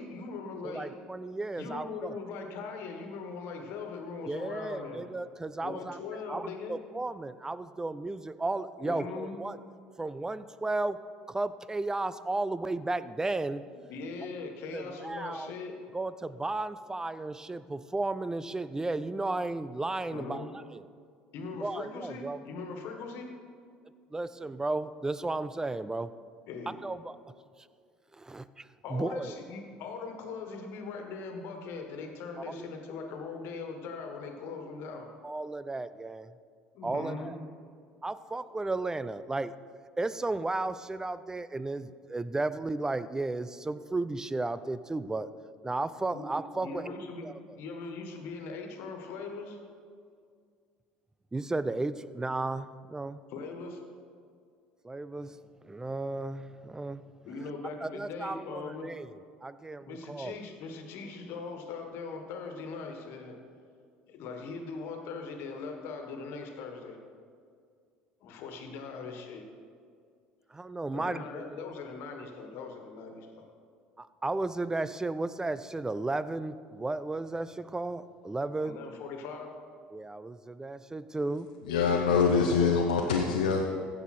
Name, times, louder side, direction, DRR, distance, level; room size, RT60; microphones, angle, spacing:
voice 1, 0.0-0.9 1.6-5.1 5.6-6.8 8.8-9.4 13.7-15.8 20.1-20.5 21.3-23.3 26.5-26.7 28.8-35.1 36.7-37.4 46.1-46.3 46.6-47.3 47.5-49.6 53.3-53.8 57.2-58.9 59.9-63.4 64.1-67.0 68.2-69.4 70.9-73.5 78.6-79.5 81.5-82.2, left 4 dB, 65° left, 4 dB, 1.6 m, -40 dB
voice 2, 0.6-2.1 4.3-9.6 10.0-11.0 11.3-13.6 14.7-15.5 15.9-20.9 21.6-22.5 24.1-26.1 26.8-27.2 28.1-29.3 32.4-32.7 35.2-36.3 36.8-37.4 38.0-39.5 40.0-45.3 45.6-46.9 47.2-47.6 51.3-53.2 54.8-55.4 55.6-57.0 57.3-57.5 57.8-60.4 70.5-71.8 74.0-78.8 79.9-81.5 83.8-83.9, right 2 dB, 15° right, 15 dB, 0.5 m, -34 dB
voice 3, 81.7-83.7, left 5 dB, 85° left, 1 dB, 0.7 m, -24 dB
15.5 x 5.5 x 4.3 m, 2.2 s
hypercardioid pair, 70°, 4 cm